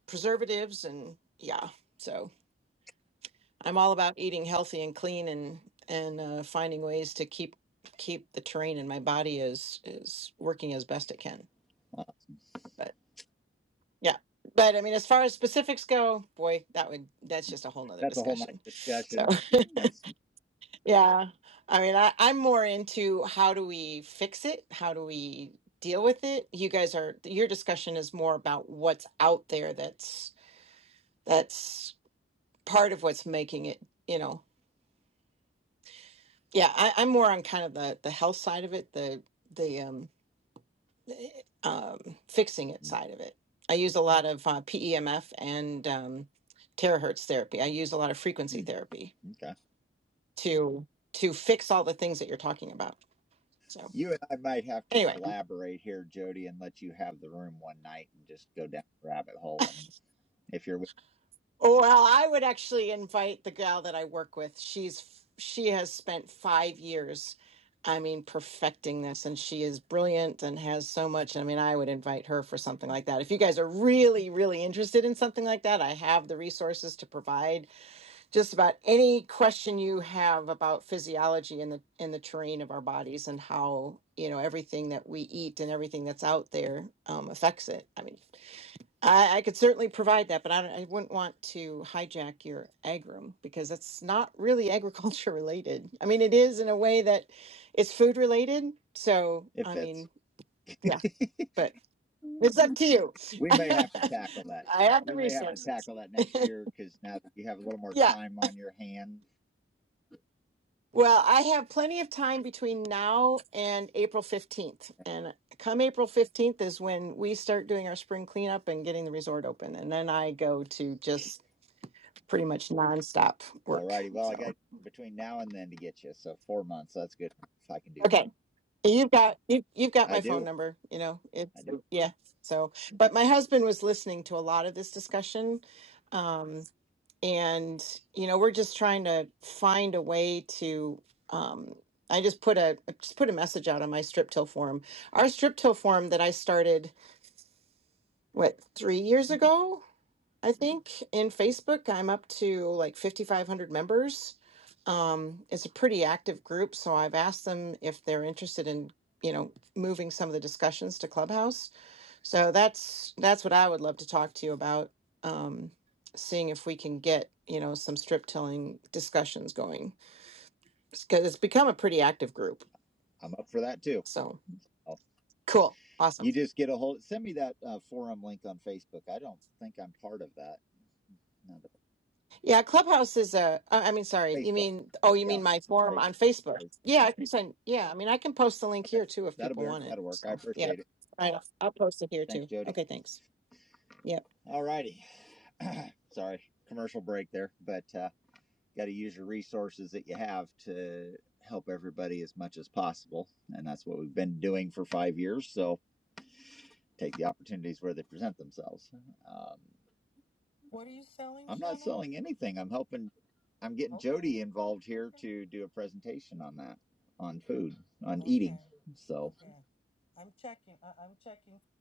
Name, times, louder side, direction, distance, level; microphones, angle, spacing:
voice 1, 0.1-1.1 1.4-1.7 2.0-2.3 3.6-5.6 5.9-7.5 8.0-11.4 12.8-12.9 14.0-14.2 14.6-18.0 18.8-19.9 20.9-25.5 25.8-30.3 31.3-31.9 32.7-33.8 34.1-34.4 35.9-36.1 36.5-39.2 39.6-40.1 41.1-43.3 43.7-46.3 46.8-49.1 50.4-50.8 51.1-52.9 53.7-53.9 54.9-55.2 59.6-59.7 61.6-65.0 65.4-67.3 67.8-88.2 88.4-100.0 100.8-101.0 101.6-101.7 102.4-104.1 104.7-105.5 106.2-106.5 107.9-108.2 108.4-108.5 110.9-115.3 115.6-121.4 122.3-123.8 128.0-128.3 128.8-132.1 132.4-136.6 137.2-141.0 141.3-141.8 142.1-146.9 148.3-149.9 150.4-154.3 154.9-158.9 159.2-164.9 165.2-165.7 166.1-169.9 170.2-170.5 170.9-172.6 174.1-174.3 175.5-175.7 176.0-176.2 182.4-190.2 190.6-190.7 191.2-192.5 192.8-193.2 194.0-194.2, right 4 dB, 35° right, 0.4 m, -28 dB
voice 2, 11.9-12.8 13.2-13.3 18.0-19.3 19.7-19.9 42.8-42.9 48.5-48.7 49.2-49.5 53.8-59.9 60.5-60.9 99.6-100.1 100.7-101.6 102.2-102.8 103.4-104.7 105.0-109.2 121.1-121.3 123.7-124.5 124.8-127.3 127.7-128.1 130.1-130.4 131.6-131.8 173.2-174.0 174.5-174.6 174.9-175.0 176.2-180.6 181.4-181.6 184.3-184.7 185.3-185.4 185.9-186.0 189.4-190.8 192.3-192.8 193.5-194.0 194.5-198.1 198.8-205.8 206.2-209.6 211.5-213.1 213.6-216.8 217.2-218.6 218.9-219.5, equal, ahead, 2.0 m, -37 dB
voice 3, 210.7-212.0 213.9-214.3 214.9-215.2 218.2-218.6 219.2-219.6 220.2-221.7, left 2 dB, 30° left, 6.8 m, -50 dB
head